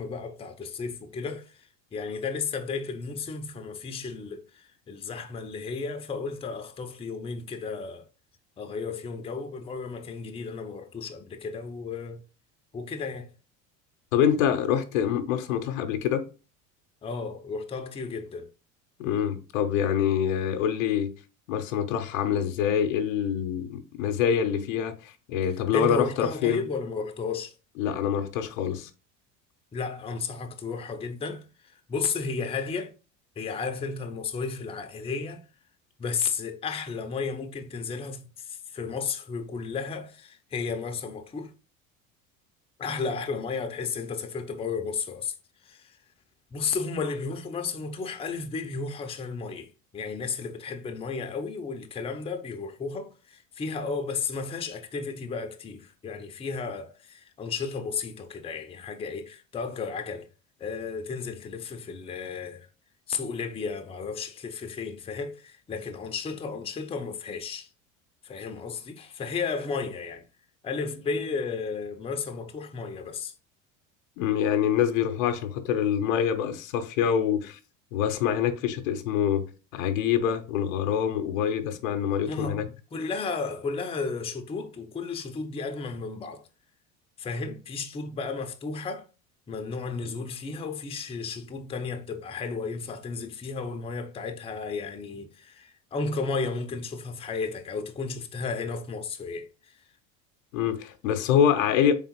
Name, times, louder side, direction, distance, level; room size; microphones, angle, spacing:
voice 1, 0.0-8.1 8.6-12.2 12.7-13.3 17.0-18.5 25.4-27.6 29.7-32.9 33.4-35.4 36.0-41.5 42.8-45.3 45.6-46.0 46.5-60.3 60.6-62.7 63.1-67.7 68.2-70.2 70.6-73.3 82.2-86.4 87.2-89.1 89.5-99.8, left 5 dB, 15° left, 0.5 m, -33 dB
voice 2, 14.1-16.2 19.0-21.1 21.5-26.6 27.8-28.9 74.2-77.6 77.9-79.5 79.7-82.7 100.5-101.9, left 8 dB, 75° left, 0.6 m, -25 dB
3.6 x 3.5 x 2.9 m
hypercardioid pair, 75°, 40 cm